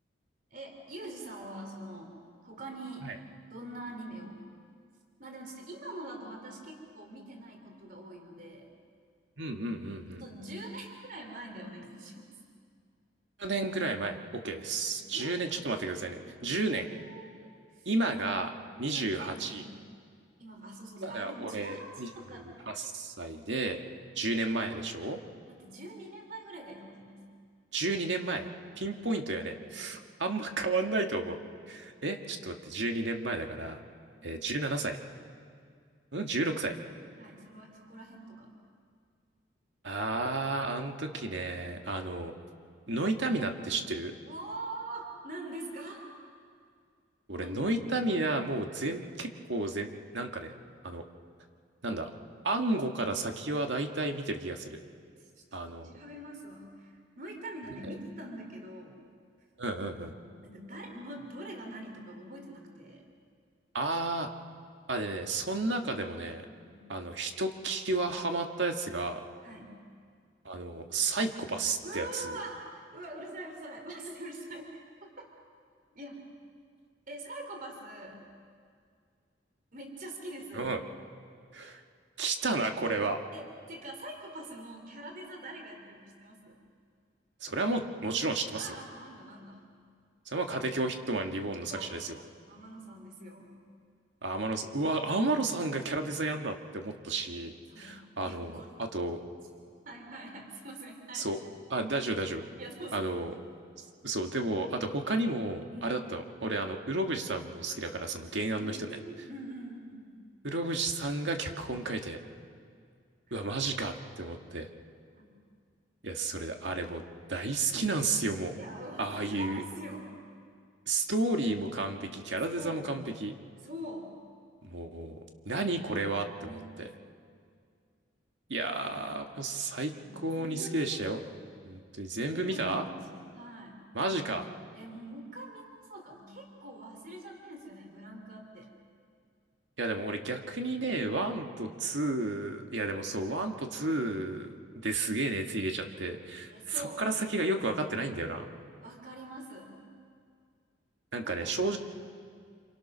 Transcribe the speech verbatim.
え、ユージさんは、その、他にはい。どんなアニメを、まあでもちょっと今のだと私結構見てないことが多いので、うんうんうんうん。ちょっとじゅうねんくらい前でお願いします。じゅうねんくらい前。OK です。じゅうねん、ちょっと待ってくださいね。じゅうねん。今がにじゅうはち。今、あ、そうそうそう。あ、で今がも俺じゅうはちとか、にじゅうはっさいで、じゅうねんまえでしょ だってじゅうにねんまえぐらいがいいと思ってます。?じゅうに 年前。ピンポイントやね。あんま変わんないと思う。え、ちょっと待って、じゅうにねんまえだから、えー、じゅうななさい。ん ?じゅうろく 歳。はい、そこ、そこら辺とか。あー、あの時ね、あの、ノイタミナって知ってる？おー、何ですか？俺、ノイタミナもう全、結構全、なんかね、あの、なんだ、暗号から先は大体見てる気がする。ちょっとあの、調べますわ。ノイタミナね、見てたんだけど、うんうんうん。だって誰、もうどれが何とかも覚えてなくて。ああ、あれね、その中でもね、あの、ひときわハマったやつが、はい。あの、サイコパスってやつ。うわ、うわ、うるさい、うるさい。マジでうるさい。いや、え、サイコパス、めっちゃ好きです。うん。来たな、これは。え、てか、サイコパスのキャラデザ誰がやってるか知ってます？それはもう、もちろん知ってますよ。あ、なんだなんだ。それは家庭教ヒットマンリボーンの作者ですよ。天野さんですよ。あ天野さん、うわ、天野さんがキャラデザやんだって思ったし、そう。いや、こ、あの、あと、はいはいはい、すいません。はい。そう、あ、大丈夫大丈夫。いや、そうそう。あの、そう、でも、あと他にも、あれだったの。俺、あの、うろぶしさんも好きだから、その原案の人ね。うんうん。うろぶしさんが脚本書いて、うわ、マジかって思って。いや、それで、あれも大好きなんすよ、もう。いや、わかああいりまう、すよ。ストーリーも完璧、キャラデザも完璧。そう。もう、何これはって思って。いやー、もう最高に好きでしたよ。本当に全部見た？はい。マジか。え、もう、もう一回見直そうかな。結構忘れちゃってるんですよね、ブランクあって。いやでも俺逆にね、ワンとツー、いやでもそう、ワンとツーですげえ熱入れちゃって、え、そっからそ先がよくわかってないんだよな。う。わかります。なんかね、正直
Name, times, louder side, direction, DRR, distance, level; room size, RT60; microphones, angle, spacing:
voice 1, 0.5-2.2 2.4-3.1 3.5-4.4 5.2-8.7 10.2-12.4 14.9-15.5 15.7-16.7 17.0-17.9 18.9-19.7 20.4-22.5 25.5-27.2 34.2-34.3 37.1-38.5 44.3-46.0 47.4-47.7 55.2-55.4 55.8-59.0 60.1-63.0 69.4-69.8 71.8-74.7 75.0-75.3 75.9-76.2 77.1-78.2 79.7-80.7 83.3-86.6 88.6-89.7 91.7-91.9 92.5-93.6 97.7-98.7 99.8-101.3 102.6-103.2 105.7-105.9 108.6-110.2 113.3-113.5 118.6-120.2 122.5-122.9 123.6-124.1 126.4-126.8 129.9-131.3 132.2-134.2 134.7-138.7 146.5-147.0 147.4-147.6 148.8-149.8 151.2-151.6, right 1 dB, 50° right, 2 dB, 3.4 m, -44 dB
voice 2, 9.4-10.2 13.4-16.9 17.9-18.5 18.8-19.6 21.0-23.8 24.2-25.2 27.7-28.5 28.8-31.4 31.7-33.8 34.2-35.0 36.1-36.7 39.8-42.3 42.9-44.2 47.3-49.9 50.1-50.5 50.8-51.0 51.8-52.1 52.4-54.8 55.5-55.9 57.8-57.9 59.6-60.1 63.7-64.3 64.9-66.5 66.9-69.2 70.5-72.4 80.5-80.8 81.5-81.8 82.2-83.2 87.4-88.7 90.3-92.1 94.2-99.2 101.1-101.4 101.7-102.4 102.9-103.3 104.0-108.8 110.4-112.2 113.3-114.7 116.0-117.0 117.3-118.5 119.0-119.6 120.9-123.3 124.6-125.2 125.5-126.9 128.5-129.9 130.2-131.2 131.7-132.9 133.9-134.4 139.8-144.6 144.8-148.5 151.1-151.8, right 2 dB, 80° right, 4 dB, 1.8 m, -32 dB
27.5 x 27.0 x 6.2 m, 2.1 s
head